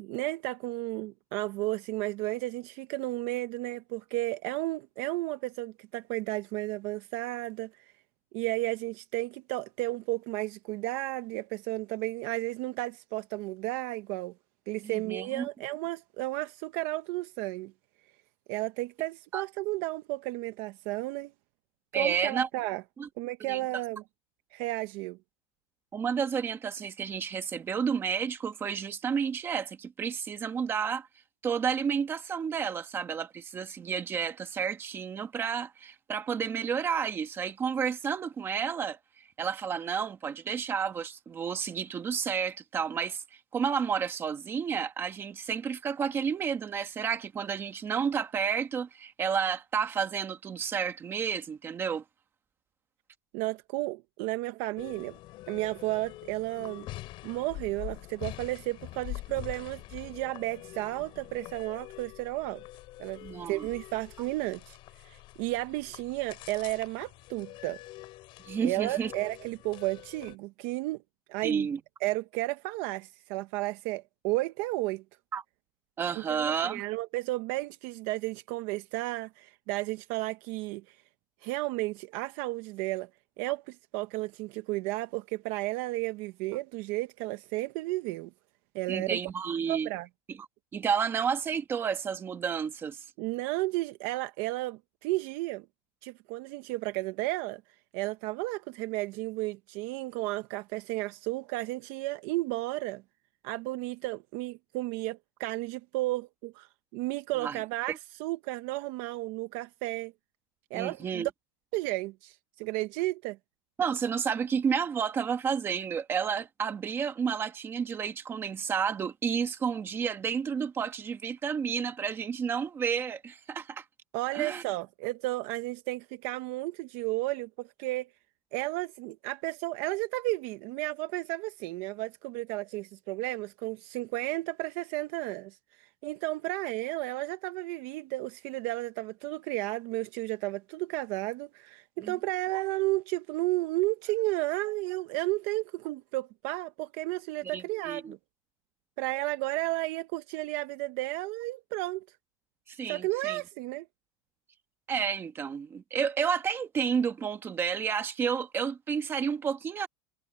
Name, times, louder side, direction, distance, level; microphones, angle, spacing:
voice 1, 0.0-7.8 8.3-14.3 14.7-17.7 18.5-21.3 21.9-22.8 23.2-24.0 24.5-25.2 53.3-55.2 55.5-56.9 57.2-62.6 63.0-64.8 65.0-67.8 68.6-71.0 71.3-71.7 72.0-75.0 76.2-80.9 81.4-83.1 83.4-88.3 88.7-89.2 89.7-90.1 93.2-95.7 96.0-97.6 97.9-103.0 103.4-106.7 106.9-110.1 110.7-111.3 111.7-113.4 124.1-128.1 128.5-148.2 149.0-152.0 152.9-153.9, right 20 dB, 40° right, 0.8 m, -33 dB
voice 2, 14.8-15.5 19.3-19.4 21.9-22.5 23.0-23.1 23.5-23.6 25.9-31.1 31.4-39.0 39.4-52.0 63.2-63.7 68.4-69.1 71.4-71.8 75.3-75.4 76.0-76.8 88.9-89.9 90.3-90.4 90.7-93.0 107.4-107.6 107.9-108.0 110.7-111.3 113.8-123.8 124.3-124.6 142.0-142.1 147.4-148.1 152.7-153.4 154.9-159.9, right 7 dB, 15° right, 1.3 m, -31 dB
sound 1, 54.8-70.4, left 17 dB, 35° left, 7.0 m, -45 dB
supercardioid pair, 175°, 15 cm